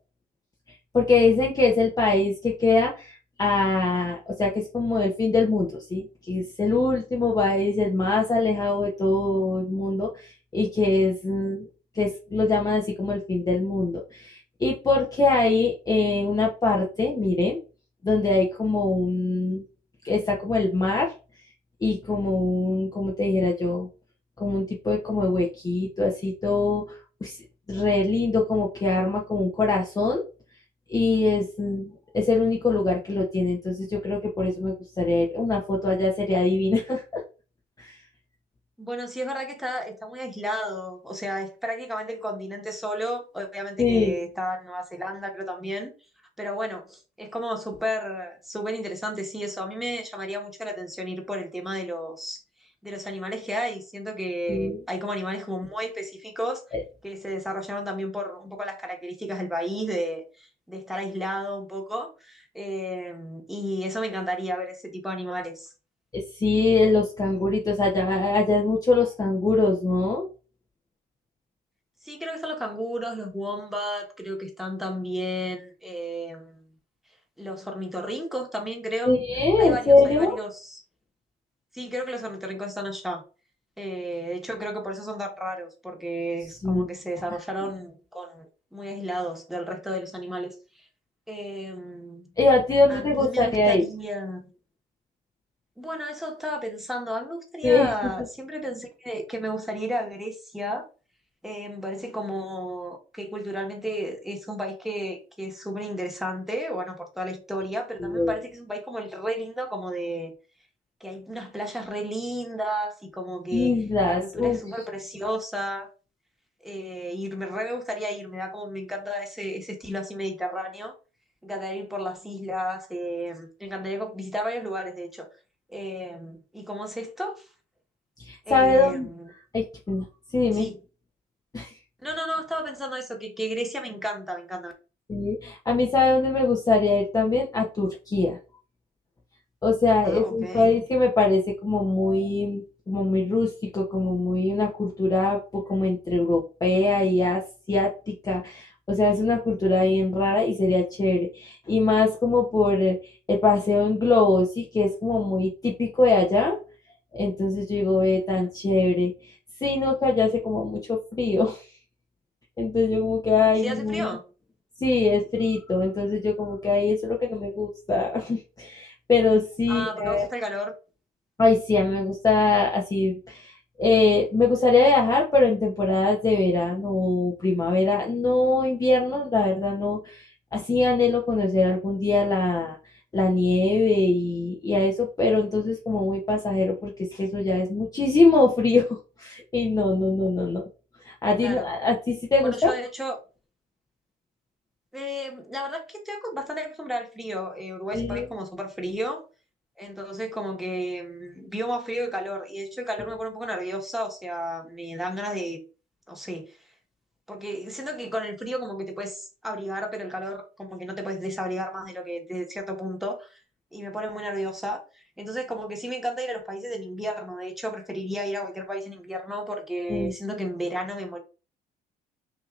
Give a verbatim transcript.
porque dicen que es el país que queda, a, o sea, que es como el fin del mundo, ¿sí? Que es el último país, el más alejado de todo el mundo y que es, mm, que es, lo llaman así como el fin del mundo. Y porque hay eh, una parte, mire, donde hay como un, está como el mar y como un, como te dijera yo, como un tipo de como de huequito, así todo, uy, re lindo, como que arma como un corazón y es, es el único lugar que lo tiene. Entonces yo creo que por eso me gustaría ir. Una foto allá sería divina. Bueno, sí es verdad que está, está muy aislado, o sea, es prácticamente el continente solo, obviamente que Sí, está en Nueva Zelanda, creo también, pero bueno, es como súper, súper interesante, sí, eso. A mí me llamaría mucho la atención ir por el tema de los, de los animales que hay. Siento que sí, hay como animales como muy específicos eh, que se desarrollaron también por un poco las características del país, de, de estar aislado un poco, eh, y eso me encantaría ver ese tipo de animales. sí, los canguritos, allá, allá es mucho los canguros, ¿no? Sí, creo que están los canguros, los wombat, creo que están también eh, los ornitorrincos también creo. Sí, Hay ¿en varios, hay serio? varios. Sí, creo que los ornitorrincos están allá. Eh, de hecho, creo que por eso son tan raros, porque es como Sí. que se desarrollaron con, muy aislados del resto de los animales. Eh, ¿Y a ti dónde a te mí me gustaría ir? gustaría. Bueno, eso estaba pensando. A mí me Sí, gustaría, siempre pensé que, que me gustaría ir a Grecia. Eh, me parece como que culturalmente es un país que, que es súper interesante, bueno, por toda la historia, pero también me parece que es un país como el re lindo, como de que hay unas playas re lindas y como que la islas, cultura es uff, súper preciosa. Eh, y me re me gustaría ir, me da como, me encanta ese, ese estilo así mediterráneo. Me encantaría ir por las islas, eh, me encantaría co- visitar varios lugares, de hecho. Eh, ¿y cómo es esto? ¿sabe Eh, dónde? Ay, qué pena. Sí, dime. sí. No, no, no, estaba pensando eso, que, que Grecia me encanta, me encanta. Sí. A mí, ¿sabe dónde me gustaría ir también? A Turquía. O sea, Ah, es ok. un país que me parece como muy, como muy rústico, como muy una cultura po- como entre europea y asiática. O sea, es una cultura bien rara y sería chévere. Y más como por el, el paseo en globo, sí, que es como muy típico de allá. Entonces yo digo, ve, tan chévere. Sino que allá hace como mucho frío. Entonces yo como que, ay, ¿Sí hace no. frío? Sí, es frito. Entonces yo como que, ay, eso es lo que no me gusta. Pero sí, Ah, porque a vos gusta el calor. ay, sí, a mí me gusta así. Eh, me gustaría viajar, pero en temporadas de verano, primavera, no invierno, la verdad no. Así anhelo conocer algún día la, la nieve y, y a eso, pero entonces como muy pasajero, porque es que eso ya es muchísimo frío. Y no, no, no, no, no. ¿A ti, no- Claro. a, a ti sí te Bueno, yo gusta? de hecho, eh, la verdad es que estoy acos- bastante acostumbrada al frío. Eh, Uruguay es un país Sí. como súper frío, entonces como que mm, vivo más frío que calor. Y de hecho el calor me pone un poco nerviosa, o sea, me dan ganas de, no sé, porque siento que con el frío como que te puedes abrigar, pero el calor como que no te puedes desabrigar más de lo que, de cierto punto, y me pone muy nerviosa. Entonces como que sí me encanta ir a los países en invierno, de hecho preferiría ir a cualquier país en invierno porque Sí. siento que en verano me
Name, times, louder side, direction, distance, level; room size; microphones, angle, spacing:
voice 1, 0.9-11.7 11.9-17.6 18.0-19.6 20.0-21.1 21.8-23.9 24.4-27.4 27.7-30.2 30.9-37.2 37.8-38.0 43.8-44.2 54.5-54.8 56.7-56.8 66.1-70.3 79.1-80.4 86.6-86.9 92.4-93.8 97.6-98.1 108.0-108.4 113.5-114.6 128.2-129.1 129.5-130.0 130.3-130.7 131.5-131.7 135.1-138.4 139.6-153.0 153.3-156.6 157.1-161.7 162.6-164.1 164.8-170.2 171.4-182.8 183.1-190.6 191.0-192.7 197.9-198.3 219.9-220.1, left 3 dB, 20° left, 0.8 m, -23 dB
voice 2, 38.8-45.9 46.4-56.6 57.0-65.7 72.0-76.6 77.4-79.1 79.6-80.8 81.7-83.2 83.8-90.8 91.3-92.3 92.9-94.5 95.8-100.9 101.4-110.3 111.0-113.7 114.0-115.9 116.6-120.9 121.4-125.3 125.7-127.4 128.5-129.3 130.5-130.8 132.0-134.7 140.0-140.7 158.3-158.5 163.6-164.2 169.7-170.7 191.4-191.7 192.4-193.2 194.9-199.2 199.8-205.6 206.1-206.6 207.3-213.4 213.7-221.2, equal, ahead, 1.4 m, -32 dB
5.8 x 2.8 x 2.4 m
cardioid pair, 110°, 17 cm